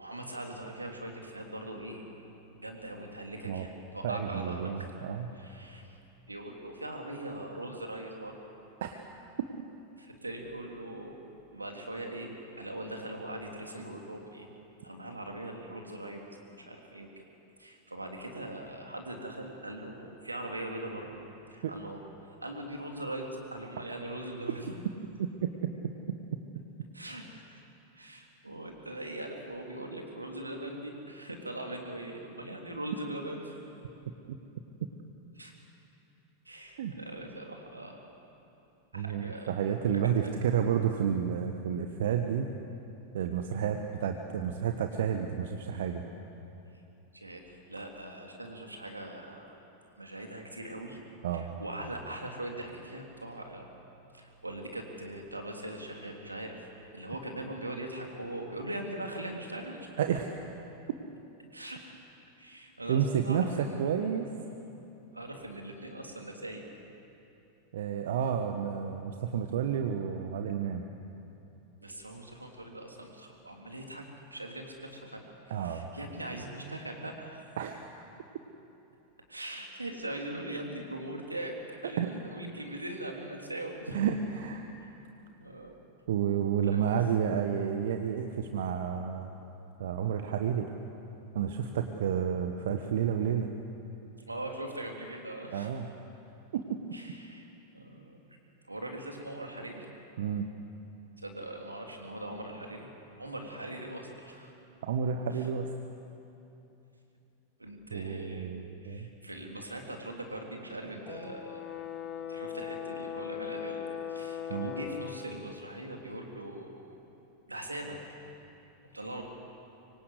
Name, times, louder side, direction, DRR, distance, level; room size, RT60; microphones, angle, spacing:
voice 1, 0.0-2.0 2.5-4.9 5.3-6.0 6.3-8.4 10.0-11.2 11.5-14.5 14.8-17.3 17.6-21.1 21.5-22.0 22.3-24.8 26.9-27.6 27.9-33.6 35.3-35.5 36.4-38.1 38.9-39.5 40.2-40.3 47.1-49.6 50.0-51.0 51.3-53.7 54.1-59.9 61.5-62.0 62.4-63.9 65.1-66.6 71.8-74.0 74.3-77.6 78.1-78.4 79.3-84.0 85.4-85.9 86.6-87.0 94.3-95.8 96.9-97.5 97.7-98.2 98.6-99.9 101.2-102.9 103.2-104.5 105.3-105.5 107.6-108.6 108.8-111.8 112.3-117.0 117.5-118.0 118.9-119.2, right 1 dB, 85° right, 2 dB, 3.3 m, -41 dB
voice 2, 4.0-5.3 8.8-9.0 9.4-9.5 21.6-21.7 34.3-34.4 36.8-36.9 38.9-42.5 43.1-46.0 51.2-51.5 60.0-60.3 62.9-63.5 63.8-64.3 67.7-70.8 75.5-75.9 77.6-77.8 82.0-82.1 83.9-84.6 86.1-89.3 89.8-90.7 91.3-93.5 95.5-95.9 96.5-96.8 100.2-100.5 104.8-105.7 107.9-109.1 114.5-114.7, right 8 dB, 60° right, 5 dB, 1.3 m, -30 dB
Brass instrument, 111.1-115.3, left 9 dB, 35° left, 2.0 m, -39 dB
25.0 x 24.5 x 8.2 m, 2.9 s
figure-of-eight pair, 90°, 0 cm